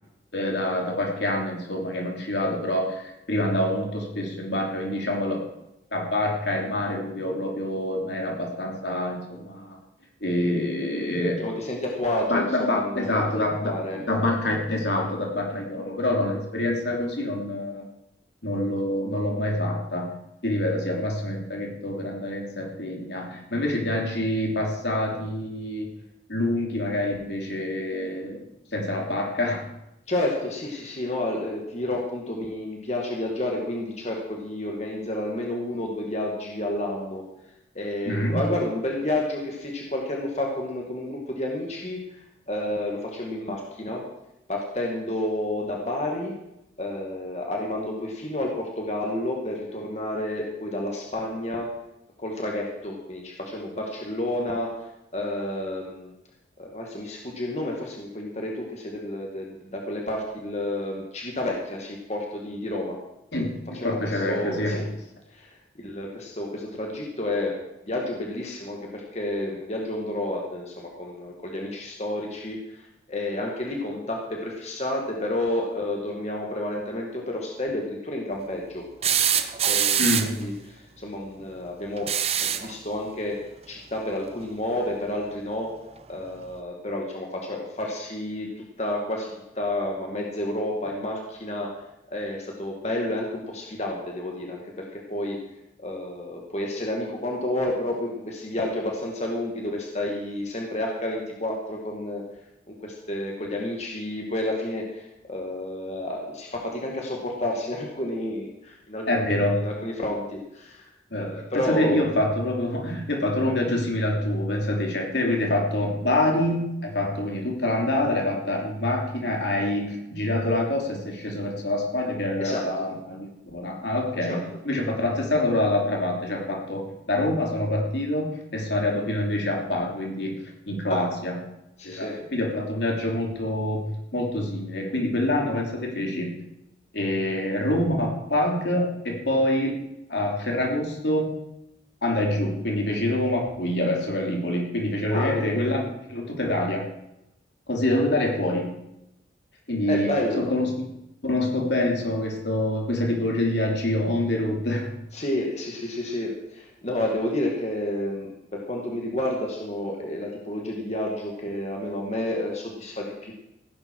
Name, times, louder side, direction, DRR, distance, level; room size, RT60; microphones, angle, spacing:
voice 1, 0.3-5.4 5.9-9.8 10.2-11.4 12.3-17.8 18.4-20.1 20.4-25.9 26.3-28.4 28.7-29.6 38.0-38.5 63.3-64.9 80.0-80.3 109.1-109.6 111.1-124.4 124.6-130.3 130.7-131.4 131.8-136.3 136.9-139.8 140.1-141.3 142.0-146.9 147.7-148.7 149.7-150.1 150.4-150.9 151.2-154.9, left 1 dB, 70° left, 1 dB, 3.1 m, -26 dB
voice 2, 11.4-14.0 30.1-37.2 37.8-44.0 44.5-46.3 46.8-51.7 52.2-54.7 55.1-56.1 56.6-63.0 63.7-64.8 65.3-67.6 67.9-78.8 79.7-82.1 82.4-85.7 86.1-89.3 89.5-91.7 92.1-95.4 95.8-102.2 102.7-110.9 111.1-112.0 122.4-122.6 124.1-124.4 130.9-131.0 131.8-132.2 145.1-145.4 149.9-150.4 155.1-163.3, left 1 dB, 35° left, -1 dB, 2.2 m, -30 dB
sound 1, 79.0-80.5 82.0-82.7 84.4-84.5 86.0-86.1, right 9 dB, 35° right, 0.8 m, -24 dB
16.5 x 10.5 x 4.9 m, 0.85 s
head